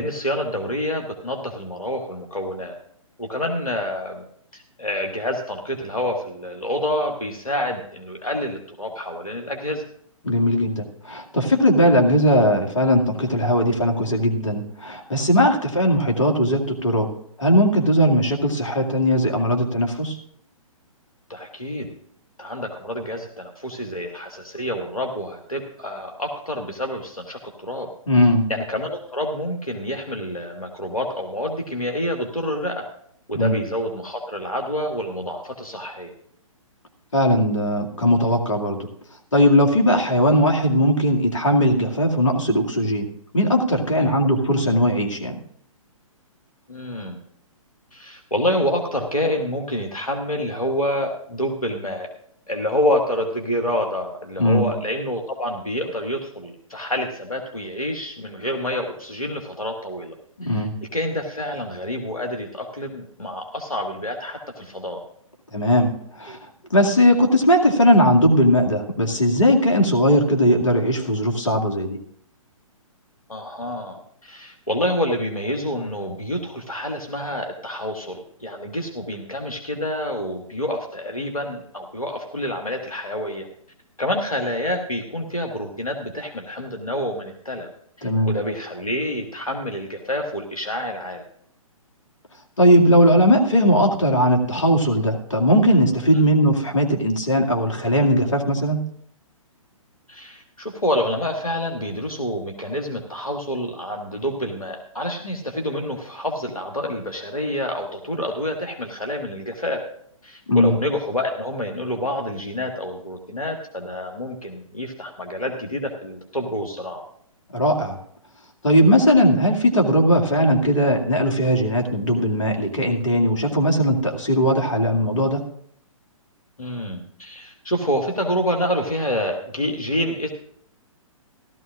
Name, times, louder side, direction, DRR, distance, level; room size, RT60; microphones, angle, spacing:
voice 1, 0.0-2.7 3.2-4.2 4.5-9.8 21.3-21.9 22.4-27.9 28.5-32.9 33.3-36.1 44.0-44.3 46.7-47.2 47.9-52.1 52.5-60.1 60.4-65.0 73.3-83.5 84.0-87.7 88.0-91.2 100.1-109.8 110.2-117.0 126.6-130.3, left 1 dB, 80° left, 2 dB, 1.7 m, -27 dB
voice 2, 10.2-17.1 17.4-20.2 28.1-28.5 33.3-33.5 37.1-38.9 39.3-43.1 43.3-45.4 54.4-54.7 60.4-60.7 65.5-66.4 66.7-72.0 88.0-88.3 92.6-98.8 110.5-110.8 117.5-118.0 118.6-125.4, equal, 60° left, 3 dB, 2.1 m, -18 dB
17.0 x 12.5 x 2.5 m, 0.66 s
figure-of-eight pair, 125°, 18 cm